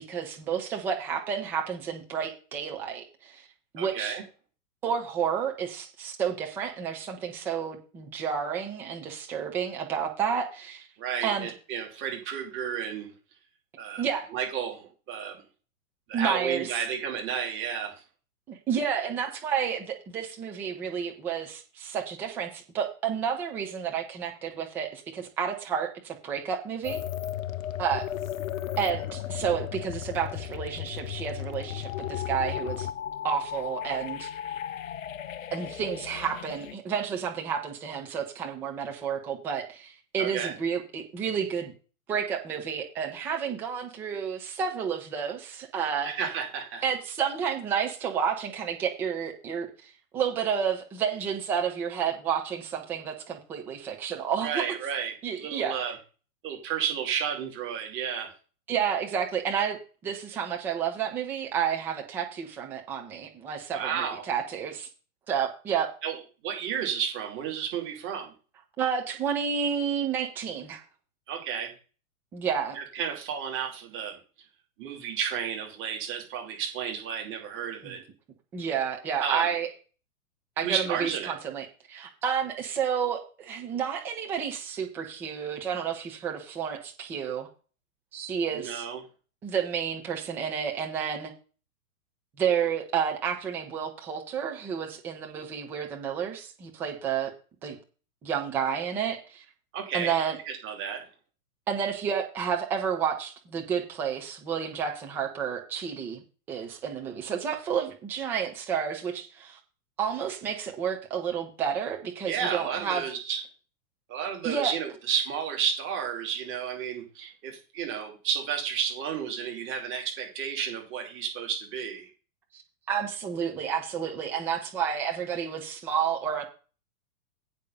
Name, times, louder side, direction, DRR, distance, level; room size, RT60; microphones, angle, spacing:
voice 1, 0.0-3.5 3.7-4.2 4.8-10.9 11.2-11.5 14.0-14.3 16.1-16.7 18.5-27.0 27.8-28.1 28.8-32.9 33.2-34.3 35.5-41.7 42.1-46.1 46.8-54.6 55.2-55.8 58.7-64.9 65.3-65.9 68.8-70.8 72.3-72.8 77.8-77.9 78.5-79.7 80.6-87.5 88.1-88.8 89.4-91.3 92.4-97.3 97.6-97.8 98.2-99.4 99.9-100.4 101.7-109.6 110.0-113.0 114.4-114.7 122.5-122.6 122.9-126.4, right 7 dB, 5° right, 2 dB, 0.4 m, -30 dB
voice 2, 3.8-4.2 11.0-13.1 13.8-14.0 14.3-15.4 16.1-18.0 40.2-40.5 46.0-46.8 54.4-55.1 55.4-55.9 56.4-58.3 63.7-64.2 66.0-66.2 66.4-68.3 71.3-71.7 72.7-74.2 74.8-78.0 79.2-79.5 80.6-81.3 88.5-89.0 99.7-100.2 100.5-101.0 112.3-113.4 114.1-122.1, right 8 dB, 25° right, 2 dB, 2.7 m, -32 dB
sound 1, 26.8-36.7, left 11 dB, 60° left, 0.7 m, -35 dB
8.2 x 5.4 x 6.6 m, 0.36 s
figure-of-eight pair, 110°, 45 cm